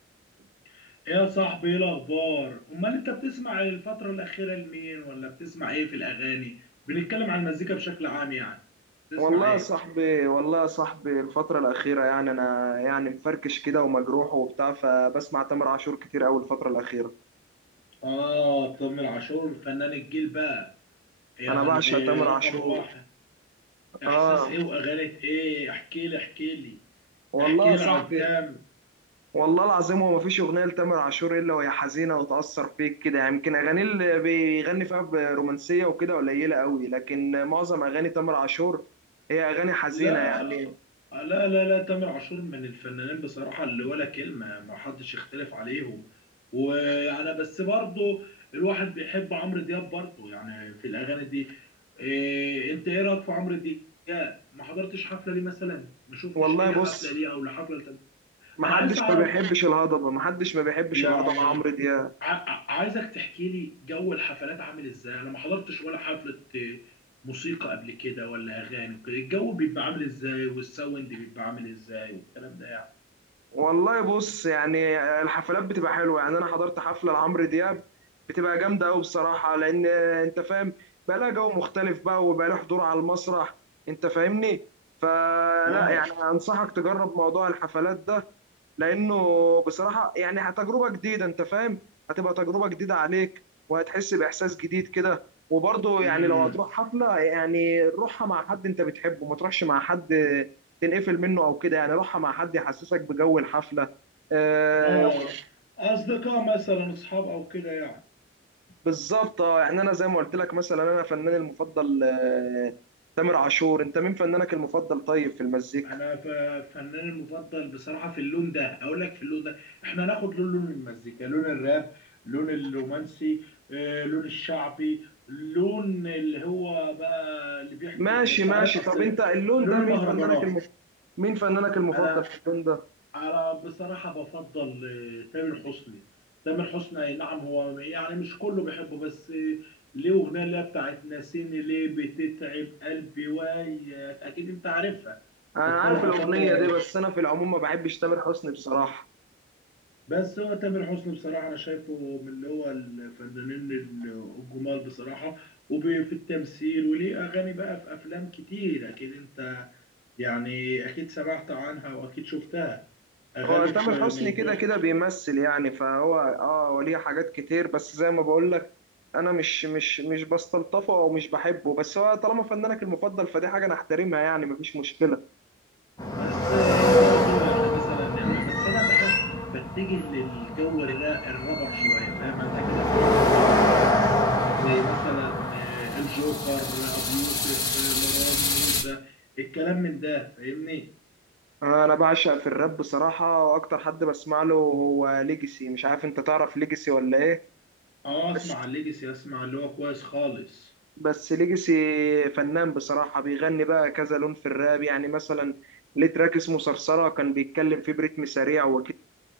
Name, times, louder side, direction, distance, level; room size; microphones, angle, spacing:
voice 1, 0.7-6.6 6.9-8.6 9.1-9.6 18.0-20.7 21.4-23.0 24.0-26.8 27.4-28.6 39.9-40.6 41.1-46.0 46.5-51.6 52.0-53.8 54.1-58.0 58.4-59.3 60.9-61.6 62.2-66.8 67.2-72.8 85.7-86.0 96.0-96.6 104.8-105.3 105.8-108.0 115.8-129.1 129.6-130.5 131.9-132.3 133.1-136.0 136.4-145.2 145.7-146.7 150.1-159.7 160.2-162.8 163.3-164.6 176.1-184.0 184.5-190.9 198.0-200.7, equal, 55° left, 2.9 m, -30 dB
voice 2, 9.2-17.1 21.5-22.9 24.1-24.6 27.3-28.3 29.3-38.8 39.3-40.7 56.4-57.0 58.6-62.1 73.5-77.8 78.3-80.7 81.1-83.5 83.9-84.6 85.0-88.2 88.8-91.8 92.2-93.3 93.7-95.2 95.5-100.5 100.8-103.9 104.3-105.3 108.8-112.8 113.2-116.0 127.9-130.6 131.2-132.8 145.5-149.0 163.4-168.7 169.1-175.2 191.6-197.4 201.0-205.6 206.0-208.9, right 4 dB, 80° right, 0.6 m, -24 dB
sound 1, 176.0-188.8, left 1 dB, 20° left, 1.8 m, -24 dB
19.0 x 7.3 x 4.3 m
head